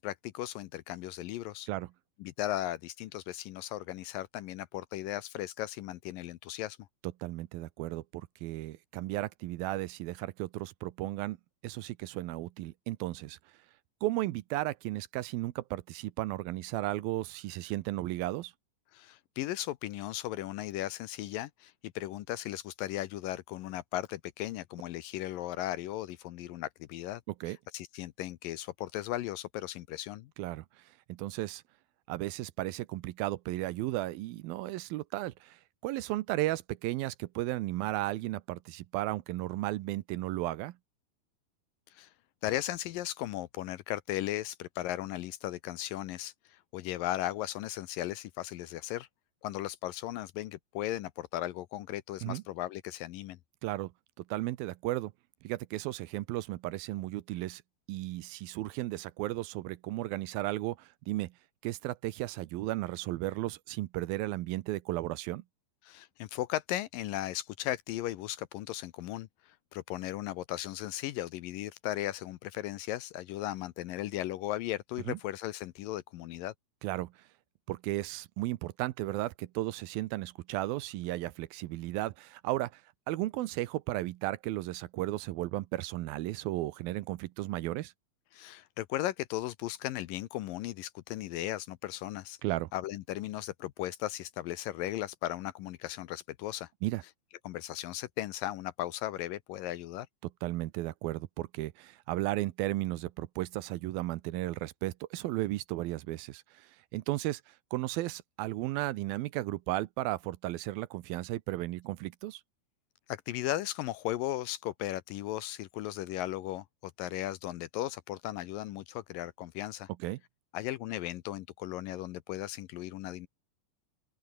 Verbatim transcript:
prácticos o intercambios de libros. Claro. Invitar a distintos vecinos a organizar también aporta ideas frescas y mantiene el entusiasmo. Totalmente de acuerdo, porque cambiar actividades y dejar que otros propongan, eso sí que suena útil. Entonces, ¿cómo invitar a quienes casi nunca participan a organizar algo si se sienten obligados? Pide su opinión sobre una idea sencilla y pregunta si les gustaría ayudar con una parte pequeña, como elegir el horario o difundir una actividad. Ok, Así sienten que su aporte es valioso, pero sin presión. claro. Entonces, a veces parece complicado pedir ayuda y no es lo tal. ¿Cuáles son tareas pequeñas que pueden animar a alguien a participar aunque normalmente no lo haga? Tareas sencillas como poner carteles, preparar una lista de canciones o llevar agua son esenciales y fáciles de hacer. Cuando las personas ven que pueden aportar algo concreto, es más Ujú. probable que se animen. Claro, totalmente de acuerdo. Fíjate que esos ejemplos me parecen muy útiles y si surgen desacuerdos sobre cómo organizar algo, dime, ¿qué estrategias ayudan a resolverlos sin perder el ambiente de colaboración? Enfócate en la escucha activa y busca puntos en común. Proponer una votación sencilla o dividir tareas según preferencias ayuda a mantener el diálogo abierto y Ujú. refuerza el sentido de comunidad. Claro, porque es muy importante, ¿verdad? Que todos se sientan escuchados y haya flexibilidad. Ahora, ¿algún consejo para evitar que los desacuerdos se vuelvan personales o generen conflictos mayores? Recuerda que todos buscan el bien común y discuten ideas, no personas. Claro, Habla en términos de propuestas y establece reglas para una comunicación respetuosa. mira. Si la conversación se tensa, una pausa breve puede ayudar. Totalmente de acuerdo, porque hablar en términos de propuestas ayuda a mantener el respeto. Eso lo he visto varias veces. Entonces, ¿conoces alguna dinámica grupal para fortalecer la confianza y prevenir conflictos? Actividades como juegos cooperativos, círculos de diálogo o tareas donde todos aportan ayudan mucho a crear confianza. Ok. ¿Hay algún evento en tu colonia donde puedas incluir una dinámica?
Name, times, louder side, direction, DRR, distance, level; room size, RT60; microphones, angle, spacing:
voice 1, 0.0-1.7 2.2-6.8 18.9-27.2 27.5-30.3 41.9-42.1 42.4-49.1 49.4-53.4 65.8-76.5 88.3-92.4 92.7-96.7 97.5-100.1 113.1-119.9 120.5-123.3, left 14 dB, 75° left, 2.3 m, -36 dB
voice 2, 7.2-11.4 11.6-13.4 14.0-18.5 27.4-27.6 30.4-30.8 31.1-31.6 32.1-40.8 52.2-52.4 53.6-53.9 54.3-55.1 55.4-57.6 57.9-61.3 61.6-65.4 75.1-75.2 76.8-77.1 77.7-82.8 83.1-87.9 92.4-92.7 96.8-97.0 100.4-112.4 120.0-120.2, right 17 dB, 75° right, 2.5 m, -34 dB
open air
omnidirectional pair, 4.4 m